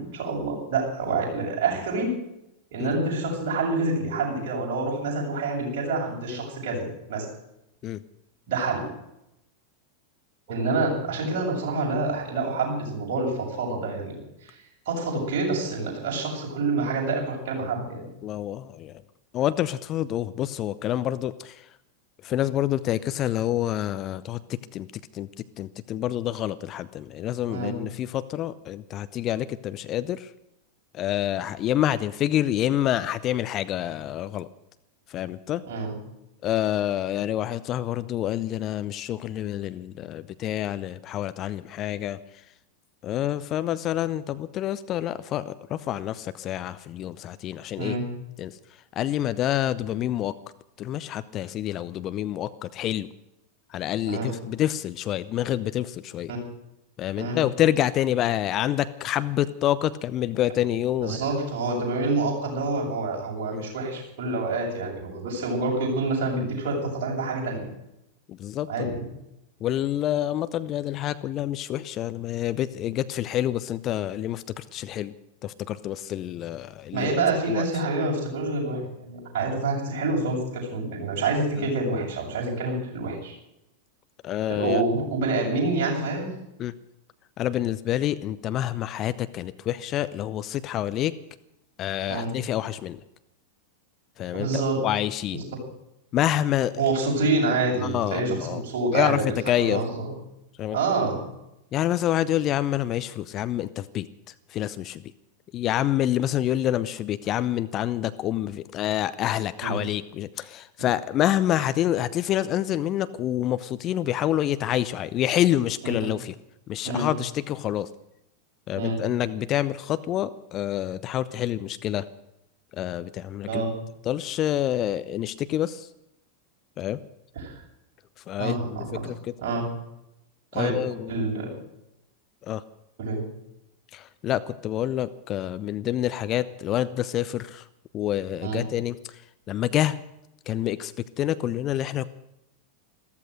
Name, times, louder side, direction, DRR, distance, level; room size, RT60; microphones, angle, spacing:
voice 1, 0.0-2.1 2.7-7.3 8.5-8.8 10.5-14.6 14.9-18.1 27.5-27.7 35.7-35.9 47.8-48.0 54.1-54.3 56.3-56.4 57.2-57.4 61.0-67.7 68.7-69.0 76.9-83.3 84.5-86.3 92.1-92.3 94.3-94.8 95.3-95.4 96.8-100.1 100.7-101.2 109.6-109.8 115.8-115.9 116.8-117.1 118.8-119.0 123.5-123.7 127.3-127.6 128.4-129.0 129.4-129.7 130.5-130.8 131.1-131.5 133.0-133.2 138.4-138.6, right 3 dB, 50° right, -2 dB, 7.6 m, -27 dB
voice 2, 18.2-19.0 19.3-21.7 22.2-24.9 25.1-25.3 25.6-30.3 30.9-34.5 35.1-35.6 36.4-42.2 43.0-47.9 48.4-48.6 49.0-50.3 50.8-53.1 53.7-56.3 57.0-61.2 63.5-63.6 68.3-68.9 69.6-75.1 75.4-77.1 77.5-77.6 81.6-81.7 84.2-84.8 86.6-86.7 87.4-91.1 91.8-93.0 94.2-94.5 94.8-95.4 96.1-96.8 97.8-98.6 98.9-99.8 100.6-100.8 101.7-105.1 105.5-116.3 116.7-117.9 118.7-122.0 122.7-123.7 124.1-125.9 126.8-127.0 128.3-129.1 130.6-131.1 132.4-132.6 133.9-137.6 137.9-139.0 139.5-140.0 140.5-142.1, left 12 dB, 35° left, 14 dB, 0.7 m, -27 dB
15.0 x 14.0 x 6.5 m, 0.85 s
figure-of-eight pair, 90°, 0 cm